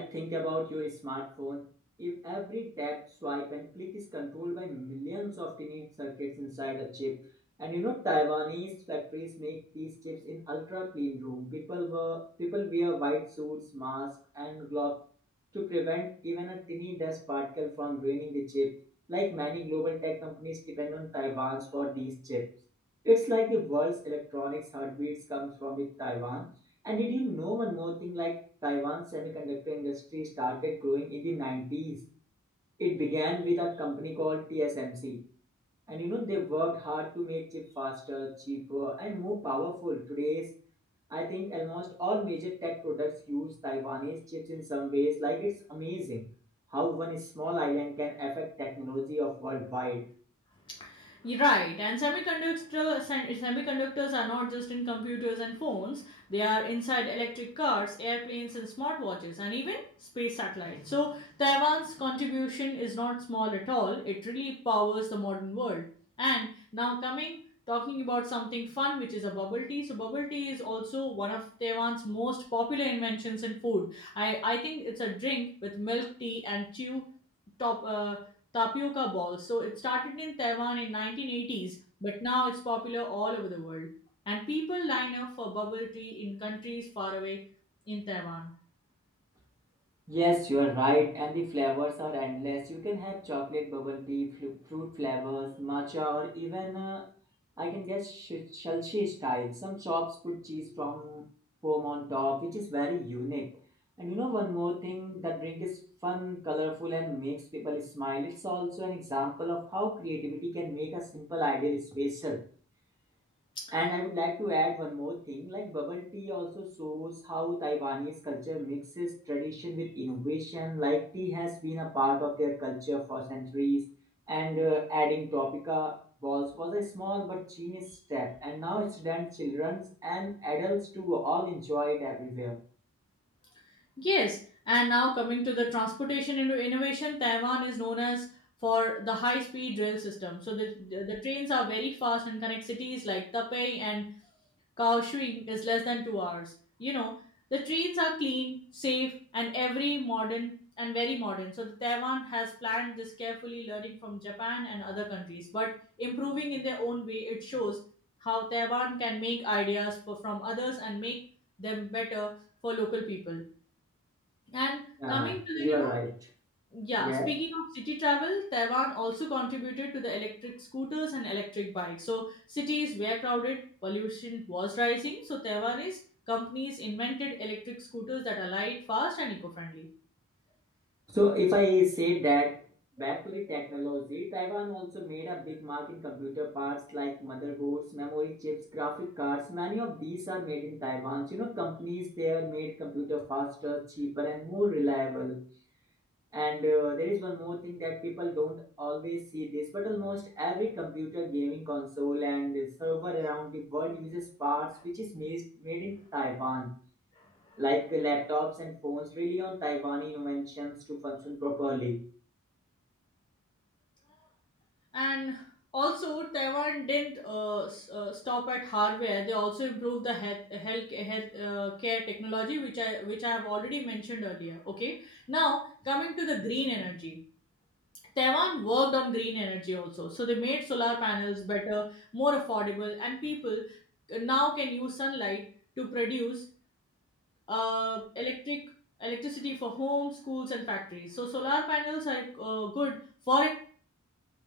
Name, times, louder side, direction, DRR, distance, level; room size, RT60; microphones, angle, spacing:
voice 1, 0.0-1.6 2.0-7.2 7.6-15.0 15.5-18.7 19.1-22.5 23.0-26.5 26.8-32.0 32.8-35.2 35.9-40.5 41.1-46.3 46.7-50.1 90.1-97.1 97.6-101.3 101.6-103.5 104.0-112.4 113.7-123.8 124.3-132.6 165.0-166.1 167.0-167.3 181.1-182.6 183.0-195.4 196.3-206.7 207.6-212.0, equal, 15° right, -1 dB, 0.8 m, -33 dB
voice 2, 50.8-59.8 60.1-65.8 66.2-67.4 67.7-77.0 77.6-78.2 78.5-81.7 82.0-83.9 84.3-87.4 87.9-88.5 134.0-134.4 134.7-138.2 138.6-144.1 144.8-146.5 146.8-147.1 147.5-155.7 156.0-157.8 158.2-161.2 161.6-162.3 162.6-163.4 164.5-165.9 166.7-176.0 176.3-179.9 214.9-215.4 215.7-227.2 228.2-233.8 234.1-235.4 235.8-236.4 237.5-238.6 239.0-243.0 243.3-243.5, left 1 dB, 20° left, 0 dB, 0.5 m, -32 dB
3.3 x 2.6 x 3.2 m, 0.43 s
head